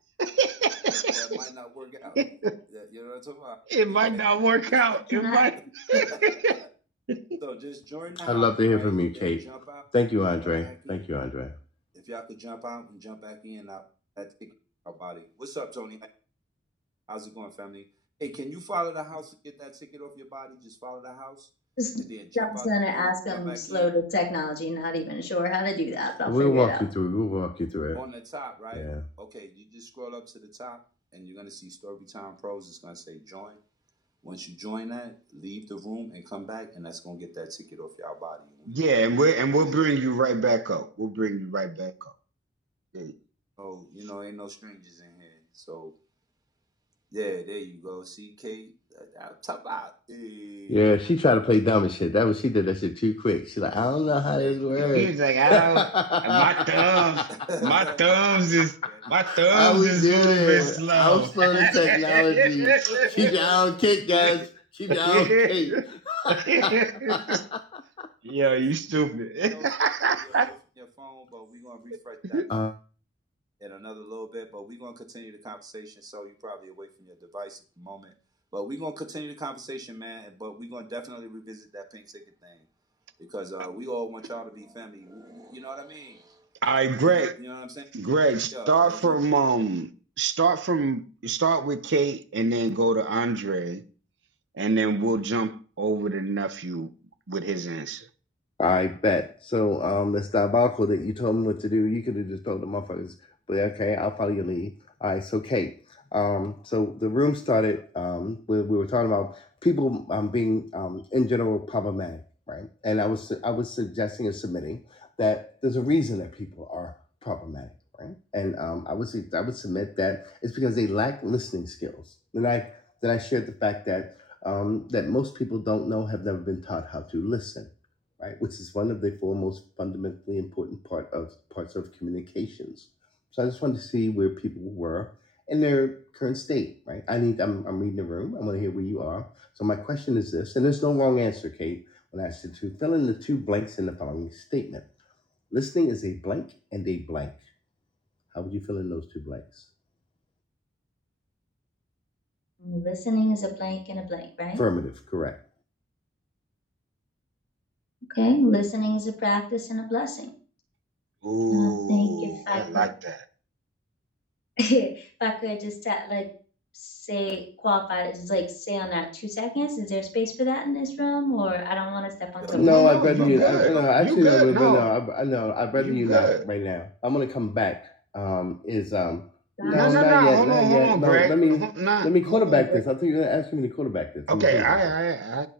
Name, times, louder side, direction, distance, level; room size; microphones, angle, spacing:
voice 1, 0.2-1.5 2.2-2.5 3.7-5.5 5.9-6.5 38.7-42.1 42.9-43.1 54.9-55.9 56.2-57.2 57.6-58.7 59.1-63.6 64.1-64.3 64.9-65.8 66.3-67.4 68.2-70.5 72.3-72.5 86.6-87.3 87.9-89.9 90.2-93.8 94.6-96.9 97.3-98.1 161.2-163.2 172.5-173.7 174.0-174.9 175.8-176.4 179.7-182.8 184.3-185.5, right 4 dB, 80° right, 0.8 m, -23 dB
voice 2, 0.9-2.2 2.7-3.6 3.9-4.1 4.7-4.8 5.9-6.2 6.6-6.7 7.4-9.8 10.4-11.2 11.9-13.8 14.2-14.3 15.0-16.0 17.1-17.9 18.2-19.3 19.6-21.5 22.0-23.9 27.9-28.9 29.2-30.8 31.1-33.6 34.2-39.6 43.6-45.9 47.1-50.8 53.6-54.6 55.6-55.7 57.3-58.1 58.4-58.6 58.9-59.0 60.6-61.8 62.9-63.4 68.4-68.6 69.5-70.4 70.8-72.4 73.6-78.1 78.5-82.7 83.2-86.5 87.0-87.8 88.5-89.1 172.4-172.6 172.8-172.9 173.2-173.3 173.7-173.8 181.0-181.5, right 1 dB, 20° right, 1.2 m, -39 dB
voice 3, 5.1-5.4 21.8-21.9 22.3-26.8 152.6-154.6 158.1-160.3 161.5-162.9 164.6-166.3 166.8-172.7 179.6-180.1, left 1 dB, 60° left, 2.3 m, -27 dB
voice 4, 8.3-9.5 9.9-11.5 26.3-28.0 28.8-29.0 50.7-55.1 55.5-57.3 58.3-58.7 59.0-62.7 63.2-64.5 64.8-65.7 66.1-68.1 72.5-72.7 98.6-103.1 103.5-104.7 105.0-112.2 112.5-117.0 117.2-117.7 118.0-127.7 128.2-132.9 133.3-135.1 135.5-141.8 142.1-144.8 145.5-146.5 146.7-147.3 148.3-149.6 154.6-155.4 172.5-179.3 179.6-181.6 182.0-184.8, left 2 dB, 30° left, 0.5 m, -25 dB
18.5 x 6.8 x 2.8 m
head